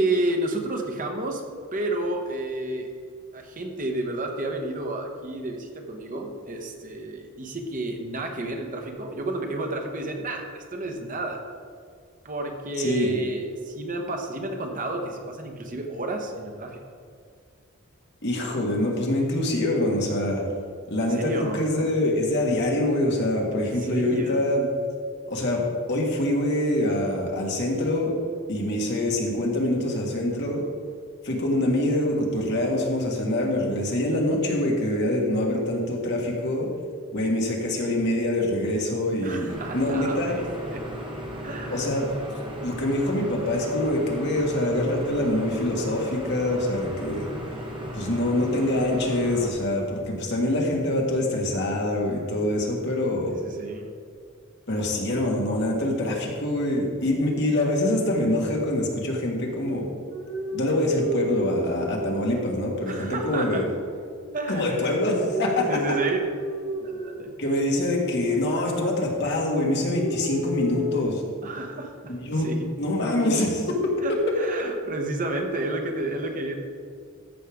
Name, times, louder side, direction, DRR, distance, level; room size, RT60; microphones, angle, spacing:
voice 1, 0.0-1.4 1.7-2.9 3.3-11.4 12.2-16.8 21.0-21.6 23.6-24.4 39.2-40.4 40.7-40.9 41.4-41.9 53.3-53.9 62.9-63.6 64.3-64.9 65.6-66.2 66.8-67.4 71.4-72.2 72.4-72.7 74.0-76.6, right 2 dB, 40° right, 3 dB, 1.0 m, -31 dB
voice 2, 12.8-13.2 18.2-20.4 20.9-24.7 25.3-28.2 28.5-30.6 31.2-36.7 37.1-40.4 41.7-42.1 42.6-47.3 47.9-53.3 54.7-59.9 60.5-63.7 64.5-65.7 67.4-71.2 72.1-72.5 72.8-74.3, left 1 dB, 55° left, -1 dB, 1.8 m, -25 dB
sound 1, 39.5-49.5, equal, 25° right, 1.3 m, -36 dB
sound 2, 60.1-63.0 63.6-67.8 68.2-69.2 69.5-71.0, right 1 dB, 60° right, 1.4 m, -33 dB
13.5 x 6.5 x 3.6 m, 2.1 s
head